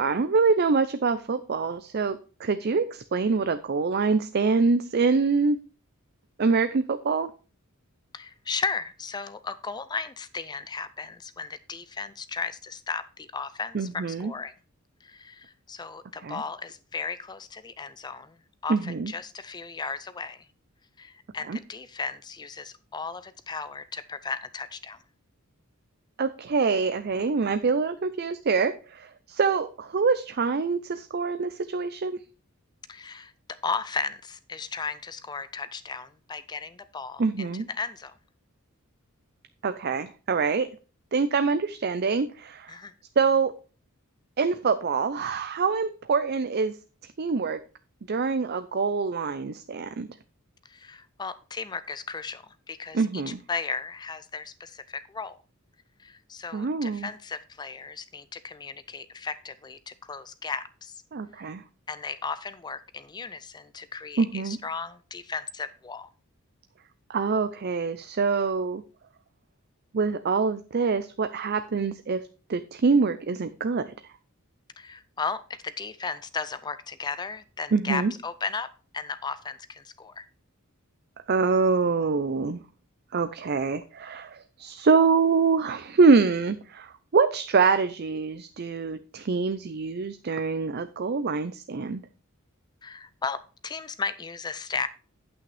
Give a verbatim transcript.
I don't really know much about football, so could you explain what a goal line stands in American football? Sure. So a goal line stand happens when the defense tries to stop the offense from Mm-hmm. scoring. So the Okay. ball is very close to the end zone, often Mm-hmm. just a few yards away, and the Okay. defense uses all of its power to prevent a touchdown. Okay, okay. Might be a little confused here. So, who is trying to score in this situation? The offense is trying to score a touchdown by getting the ball into Mm-hmm. the end zone. Okay. All right. Think I'm understanding. So, in football, how important is teamwork during a goal line stand? Well, teamwork is crucial because each Mm-hmm. player has their specific role. So, Oh, defensive players need to communicate effectively to close gaps, okay. and they often work in unison to create a Mm-hmm. strong defensive wall. Okay, so with all of this, what happens if the teamwork isn't good? Well, if the defense doesn't work together, then gaps Mm-hmm. open up and the offense can score. Oh, okay. So, hmm, what strategies do teams use during a goal line stand? Well, teams might use a stack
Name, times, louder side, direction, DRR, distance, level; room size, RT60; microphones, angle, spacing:
voice 1, 0.0-5.6 6.4-7.3 13.7-14.3 16.2-16.4 18.7-19.1 21.5-21.6 26.2-32.2 37.2-37.7 39.6-40.7 41.1-42.7 43.2-43.5 44.4-46.7 47.2-47.6 48.1-50.1 52.9-53.4 56.5-57.1 61.1-61.6 64.2-64.6 67.1-68.8 69.9-72.2 72.5-73.9 77.7-78.1 81.3-82.6 83.1-92.0, right 4 dB, 45° right, 11 dB, 0.5 m, -25 dB
voice 2, 8.1-14.5 15.0-18.4 18.6-20.5 21.0-25.0 32.9-38.1 42.7-42.9 50.6-55.4 56.0-61.0 61.4-61.5 61.9-66.1 74.8-80.3 92.8-94.9, left 4 dB, 20° left, 14 dB, 0.4 m, -35 dB
8.6 x 8.6 x 3.3 m, 0.36 s
head